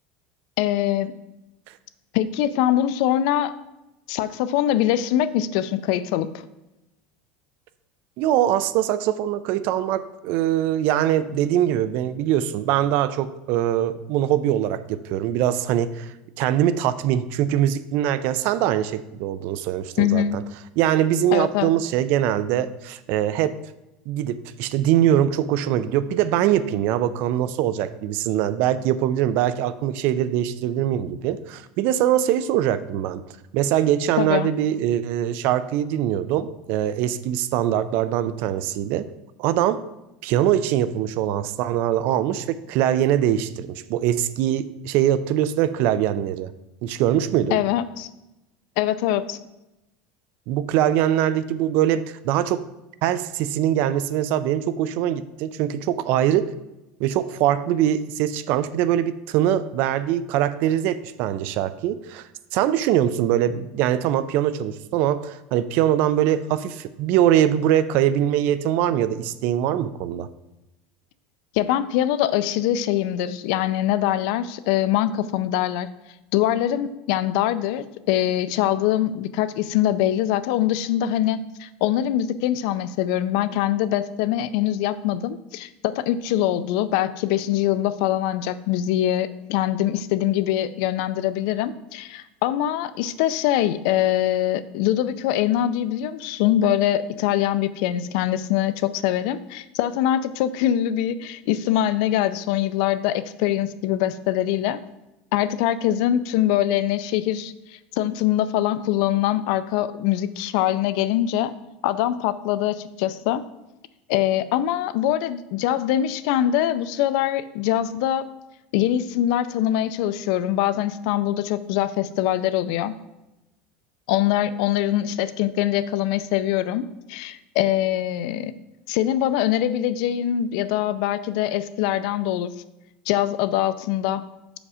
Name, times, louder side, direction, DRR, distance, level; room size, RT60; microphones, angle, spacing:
voice 1, 0.6-1.1 2.1-3.6 4.1-6.3 20.0-20.4 21.3-21.7 34.2-34.5 47.5-48.1 48.8-49.4 71.5-75.9 76.3-104.8 105.3-111.5 111.8-113.4 114.1-118.3 118.7-122.9 124.1-128.5 128.9-132.5 133.1-134.2, left 12 dB, 60° left, 14 dB, 0.4 m, -23 dB
voice 2, 8.2-16.1 16.4-20.4 20.8-23.5 24.1-33.2 33.5-39.1 39.4-39.8 40.2-46.5 46.8-47.6 50.5-52.6 53.0-56.5 57.0-62.3 62.5-70.3, right 11 dB, 50° right, 14 dB, 0.4 m, -22 dB
6.7 x 5.0 x 4.9 m, 0.95 s
cardioid pair, 165°, 4 cm